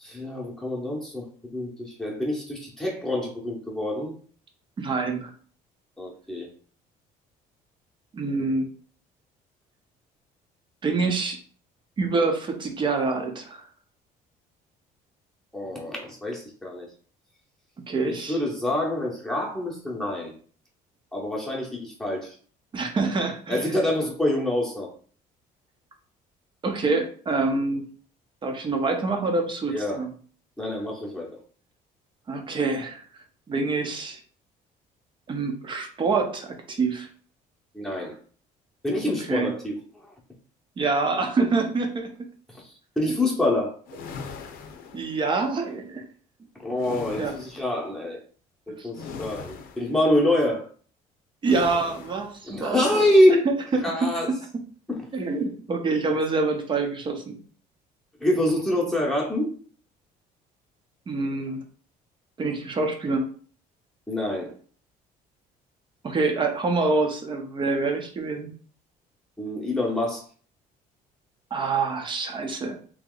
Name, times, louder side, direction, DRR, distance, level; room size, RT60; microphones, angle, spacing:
voice 1, 0.0-4.1 6.0-6.5 15.5-16.9 18.1-20.3 21.1-22.3 23.5-24.9 29.7-30.0 30.6-31.4 37.7-38.2 38.8-40.1 42.5-43.8 46.5-48.2 48.7-50.7 52.4-53.5 53.7-54.3 54.9-55.0 56.1-56.2 58.2-59.5 64.1-64.5 69.4-70.2, left 1 dB, 5° left, -3 dB, 1.0 m, -26 dB
voice 2, 4.8-5.3 8.1-8.7 10.8-11.4 12.0-13.6 17.9-18.4 22.7-23.7 26.6-27.8 28.4-30.1 32.3-34.2 35.3-37.1 39.3-39.5 40.8-42.1 44.9-46.1 47.2-47.3 48.8-48.9 51.4-54.1 55.1-57.4 61.1-61.6 62.4-63.3 66.0-68.5 71.5-72.8, right 3 dB, 30° right, 4 dB, 0.8 m, -26 dB
Water Whoosh, 43.9-45.5 46.8-47.7 48.9-50.0 51.4-52.4, left 5 dB, 70° left, 0.6 m, -40 dB
3.0 x 2.8 x 3.8 m, 0.43 s
cardioid pair, 130°, 16 cm